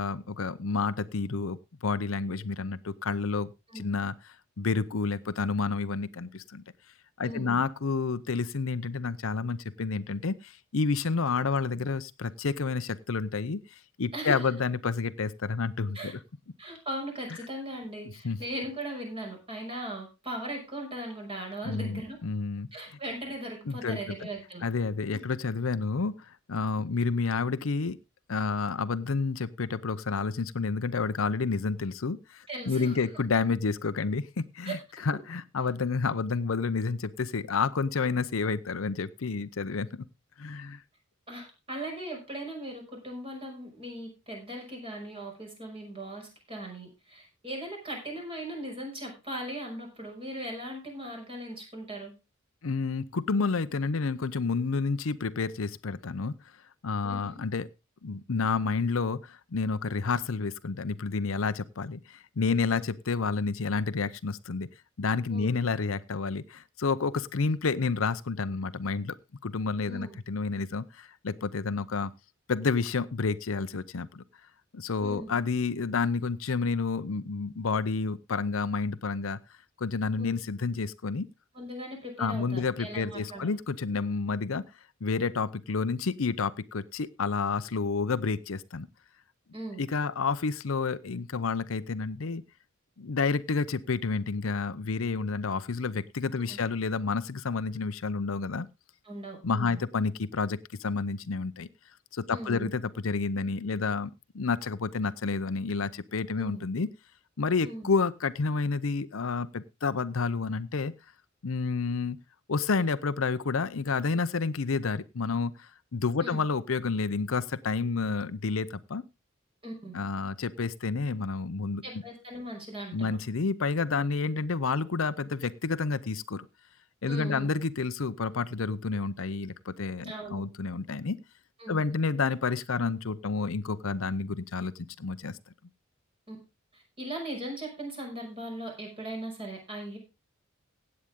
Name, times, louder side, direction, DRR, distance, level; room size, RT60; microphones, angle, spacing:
voice 1, 0.0-1.6 1.8-4.1 4.6-6.6 7.2-13.6 14.0-16.1 18.2-18.4 21.6-22.7 23.7-24.3 24.6-28.0 28.3-40.1 40.4-40.8 52.6-56.3 56.8-57.7 58.0-64.7 65.0-69.1 69.4-72.1 72.5-74.2 74.7-79.4 79.8-81.3 82.2-84.6 85.0-88.9 89.8-92.4 93.0-98.7 99.4-101.7 102.1-106.9 107.4-110.9 111.4-112.2 112.5-119.0 119.9-121.8 122.9-126.5 127.0-131.2 131.7-135.4, left 4 dB, 80° left, 14 dB, 0.7 m, -30 dB
voice 2, 7.2-7.6 14.1-14.5 15.9-16.1 16.6-22.2 22.7-24.7 25.1-25.3 32.5-33.0 34.7-34.8 41.3-52.1 57.0-57.4 62.7-62.9 65.3-65.5 69.9-70.2 75.0-75.3 80.2-80.3 81.5-83.5 89.5-89.8 96.5-96.6 99.0-99.8 102.3-102.7 106.4-106.6 107.6-107.9 116.2-116.4 119.6-119.9 121.8-123.2 127.0-127.5 130.1-130.4 131.6-131.8 136.3-136.4 136.7-140.0, right 1 dB, 25° right, 1 dB, 5.8 m, -39 dB
16.0 x 8.6 x 3.7 m, 0.27 s
head